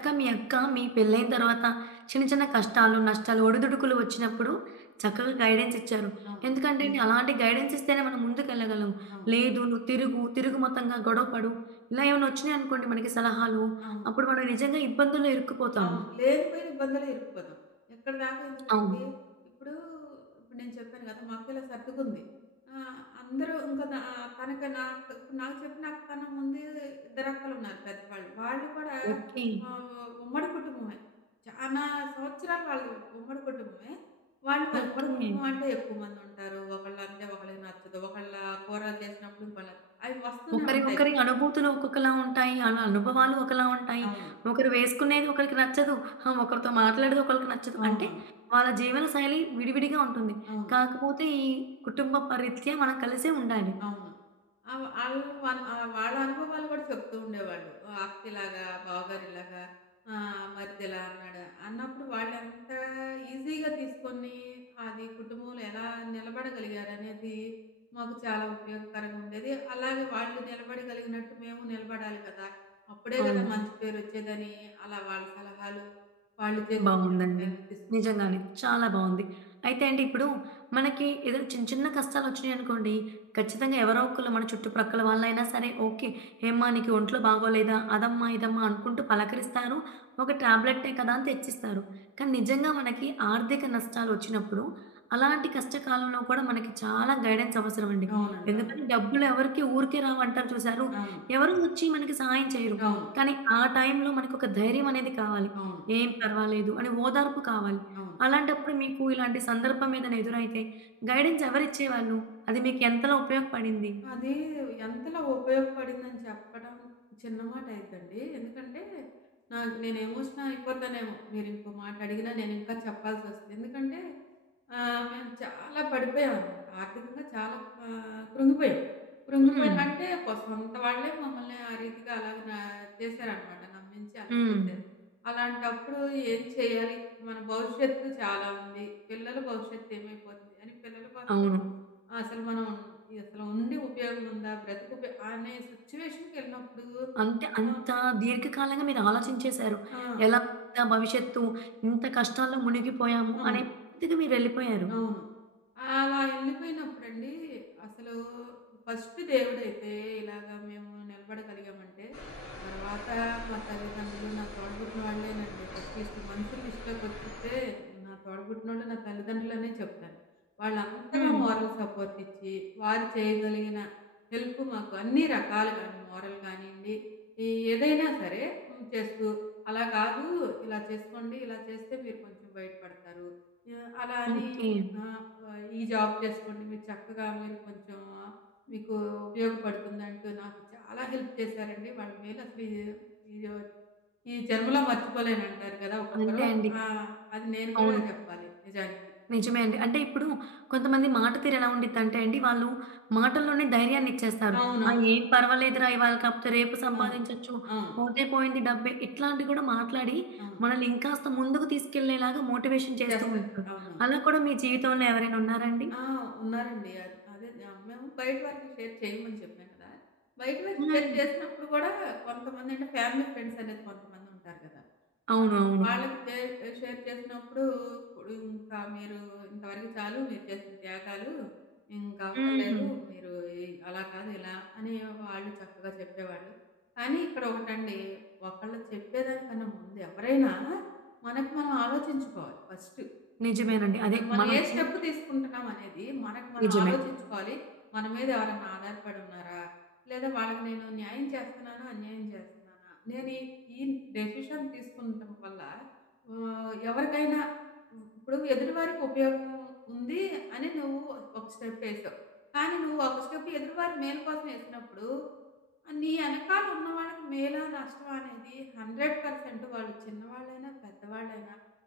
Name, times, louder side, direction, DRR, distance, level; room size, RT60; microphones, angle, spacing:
voice 1, 0.0-4.6 5.0-6.1 6.4-11.6 11.9-13.7 14.0-16.0 18.7-19.0 29.0-29.6 34.7-35.4 40.5-44.1 44.4-48.1 48.5-50.4 50.7-53.8 73.2-73.5 76.8-77.5 77.9-79.3 79.6-80.4 80.7-83.0 83.3-91.9 92.2-94.7 95.1-98.1 98.5-100.9 101.3-102.8 103.2-105.5 105.9-107.8 108.2-110.7 111.0-114.0 129.4-129.8 134.3-134.8 141.3-141.6 147.2-150.4 150.7-153.7 154.0-154.9 171.1-171.4 184.3-184.9 196.1-196.7 197.7-198.0 199.3-204.6 204.8-207.7 208.0-210.3 210.6-213.4 214.0-215.9 220.8-221.2 225.3-225.9 232.3-232.9 243.4-244.8 246.6-246.9, right 5 dB, 50° right, 10 dB, 0.4 m, -27 dB
voice 2, 6.2-6.6 9.1-9.3 13.8-14.1 15.8-17.5 18.1-19.1 19.6-22.2 22.7-29.2 29.6-31.0 31.5-34.0 34.4-41.0 44.0-44.3 47.8-48.2 50.5-50.7 53.8-54.1 54.6-59.7 60.1-67.5 67.9-72.5 73.0-76.0 76.4-76.8 77.2-77.6 98.1-98.8 100.9-101.2 102.8-103.1 105.5-105.8 107.9-108.2 114.0-116.9 117.2-119.1 119.5-124.1 124.7-128.8 129.3-134.4 134.7-134.8 135.2-141.7 142.1-145.6 145.9-147.1 147.6-147.8 149.9-150.2 153.4-153.6 154.9-155.2 155.8-158.6 158.9-162.2 162.6-167.1 167.4-170.2 170.6-173.9 174.3-177.0 177.4-179.4 179.7-183.3 183.7-184.7 184.9-188.3 188.7-193.6 194.3-198.9 204.5-205.0 206.9-207.2 207.7-207.9 210.4-210.6 213.1-213.2 213.6-214.0 215.9-220.0 220.4-224.8 225.4-231.5 231.9-236.5 237.0-240.8 241.2-243.1 244.1-247.6 247.9-249.7 250.1-255.8 256.2-257.5 257.9-262.1 262.5-265.2 265.8-271.6, left 3 dB, 40° left, 2 dB, 0.5 m, -35 dB
sound 1, 162.1-167.6, left 1 dB, 85° left, 1.9 m, -43 dB
11.0 x 4.3 x 4.1 m, 1.2 s
head